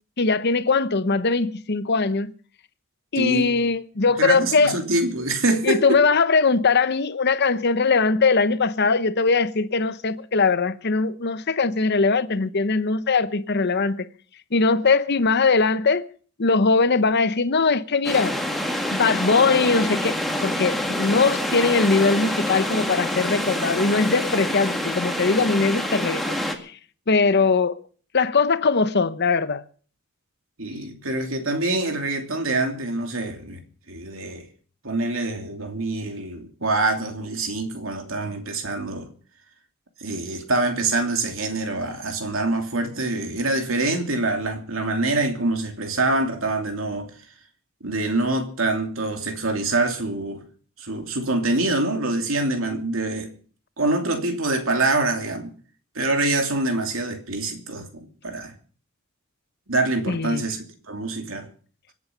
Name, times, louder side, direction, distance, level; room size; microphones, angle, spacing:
voice 1, 0.2-2.3 3.1-4.8 5.6-14.0 14.5-16.1 16.4-18.4 18.9-26.7 27.1-27.8 28.1-29.6 60.1-60.5, left 4 dB, 50° left, 0.8 m, -21 dB
voice 2, 3.1-3.5 4.2-6.0 30.6-33.6 33.9-34.5 34.8-39.1 40.0-47.1 47.8-50.4 50.8-53.3 53.8-55.5 55.9-58.5 59.7-61.5, right 2 dB, 70° right, 2.8 m, -25 dB
sound 1, 18.0-26.5, left 1 dB, ahead, 1.9 m, -26 dB
25.0 x 8.6 x 5.7 m
head